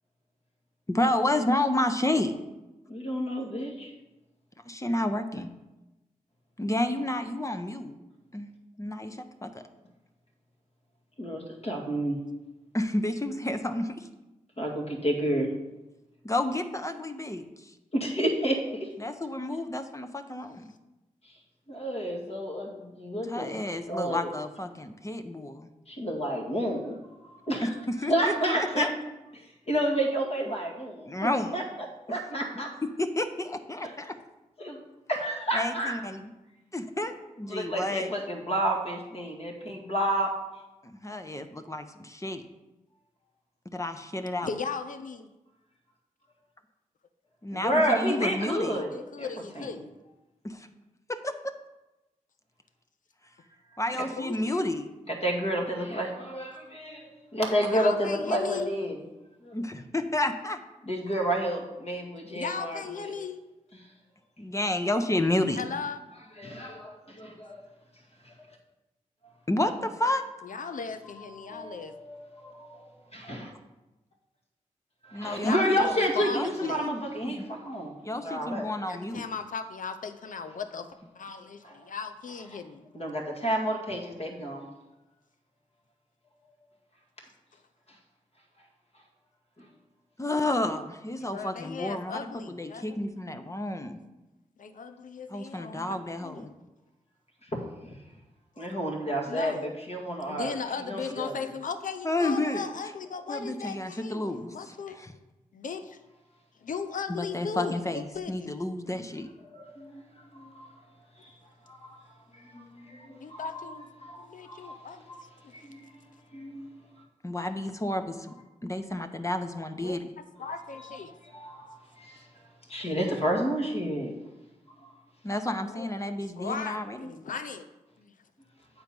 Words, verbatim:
Bro, what's wrong with my shit? You don't know, bitch. My shit not working. Gang, you not, you on mute. Nah, you shut the fuck up. Bro, stop talking to me. Bitch, you said something to me. I go get that girl. Go get the ugly bitch. That's who removed us from the fucking room. Her ass so ugly. Her ass look like a fucking pit bull. She look like mm. You know, make your face like mm. Look like that fucking blobfish thing, that pink blob. Her ass look like some shit that I shitted out. Y'all hit me. Now girl, we been good. good. Why your shit muted? Got that girl up there look like. Got that girl up there look like what did. This girl right here, made with J. Y'all can hear me? Gang, your shit muted. Hello? What the fuck? Y'all ass can hear me, y'all ass. No, y'all. Girl, your shit too. You some motherfucking heat. Fuck on. Your shit too going on mute. Every time I'm talking, y'all stay coming out. What the fuck? Y'all listening. Y'all can't hear me. Don't got the time or the patience, baby. Gone. Ugh, it's so fucking boring. Why the fuck would they kick me from that room? They ugly as hell. I was gonna dog that hoe. They holding me outside, baby. She don't want to argue. Then the other bitch gonna say some, okay, you know you're ugly, but what is that? Ain't got shit to lose. Bitch, you ugly. But that fucking face need to lose that shit. You thought you, bitch, you ugly. Y B Torbis, they said about the Dallas one did it. Shit, that's the first one, shit. That's what I'm saying, and that bitch did it already. Money.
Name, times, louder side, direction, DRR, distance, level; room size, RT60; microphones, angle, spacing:
voice 1, 0.9-2.3 4.7-5.5 6.6-8.0 8.3-8.5 8.8-9.6 12.7-14.1 16.2-17.7 19.0-20.7 23.3-25.7 27.6-28.3 28.8-28.9 31.1-31.5 32.8-34.2 35.5-36.3 36.7-38.1 40.8-42.4 43.7-44.5 47.4-48.8 50.4-50.7 51.1-51.5 53.8-54.9 59.5-60.6 64.4-65.6 69.5-70.2 75.1-75.6 75.9-76.0 76.3-77.5 78.0-79.2 90.2-94.0 95.3-96.5 102.0-102.7 103.3-105.1 107.1-109.3 117.2-118.3 118.6-120.1 125.2-127.1, left 1 dB, 20° left, 7 dB, 0.8 m, -30 dB
voice 2, 2.9-3.9 11.2-12.2 14.6-15.6 17.9-18.9 21.7-23.6 23.9-24.3 25.9-27.0 27.2-27.7 28.1-28.9 29.7-31.6 32.1-32.7 33.8-33.9 34.6-34.8 35.1-35.9 37.5-40.3 47.5-48.9 49.2-49.3 49.6-49.8 54.0-54.1 55.1-59.0 59.4-59.6 60.9-63.1 66.4-67.6 68.2-68.3 71.2-73.5 75.0-77.9 78.2-78.7 81.6-81.7 82.5-82.6 82.9-84.6 89.6-89.7 98.6-100.5 100.9-101.4 109.4-110.0 110.3-110.7 111.2-111.3 111.7-112.0 112.3-113.6 114.0-114.2 114.4-114.8 115.0-115.3 115.5-116.0 116.3-116.7 120.4-122.3 122.7-124.2 124.8-124.9, equal, 45° left, 0 dB, 2.1 m, -30 dB
voice 3, 44.4-45.3 48.7-50.0 54.2-54.7 57.7-58.8 62.3-63.4 65.4-66.0 70.4-71.9 75.4-76.9 78.9-80.9 81.1-82.9 91.2-92.8 94.6-96.5 99.2-99.8 100.3-105.0 105.5-106.0 106.6-108.6 113.1-113.9 114.2-115.0 115.4-115.6 119.8-121.1 125.7-125.9 126.4-127.7 128.0-128.1, left 5 dB, 65° left, 9 dB, 0.7 m, -37 dB
8.0 x 4.4 x 5.3 m, 1.0 s
cardioid pair, 40°, 15 cm